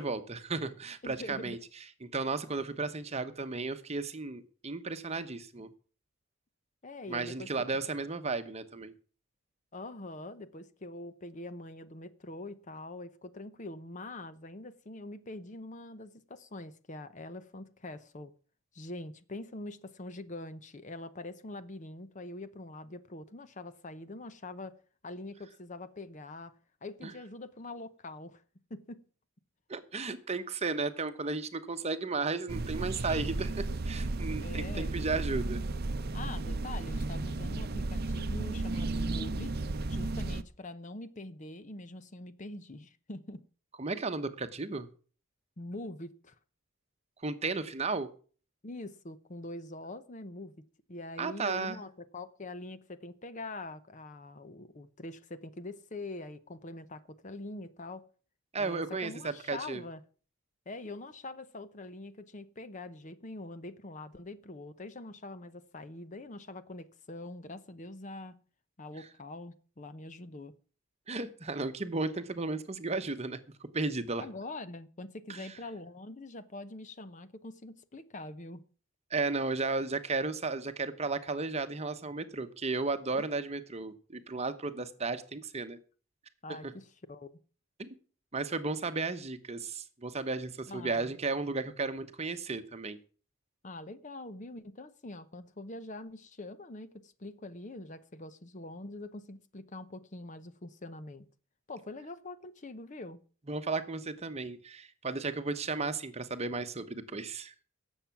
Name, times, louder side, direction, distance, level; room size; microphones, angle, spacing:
voice 1, 0.0-1.6 2.0-5.7 7.1-8.9 27.0-27.1 29.7-35.6 43.8-44.9 47.2-48.1 51.2-51.8 58.5-59.8 71.1-74.2 75.3-75.5 79.1-85.8 86.5-86.7 87.8-87.9 88.3-93.0 103.5-107.5, right 3 dB, 30° right, 1.0 m, -34 dB
voice 2, 1.0-1.6 6.8-7.8 9.7-18.3 18.7-24.8 25.0-26.5 26.8-28.4 28.7-29.0 34.4-34.9 36.1-39.6 39.9-43.4 45.6-46.4 48.6-50.5 50.9-58.1 58.5-60.0 60.7-68.4 68.8-70.5 74.2-78.6 83.1-83.3 86.4-87.3 90.7-91.2 93.6-101.3 101.7-103.2, left 2 dB, 35° left, 0.8 m, -44 dB
sound 1, 32.5-40.4, right 2 dB, 45° right, 0.7 m, -34 dB
17.5 x 7.3 x 5.9 m
head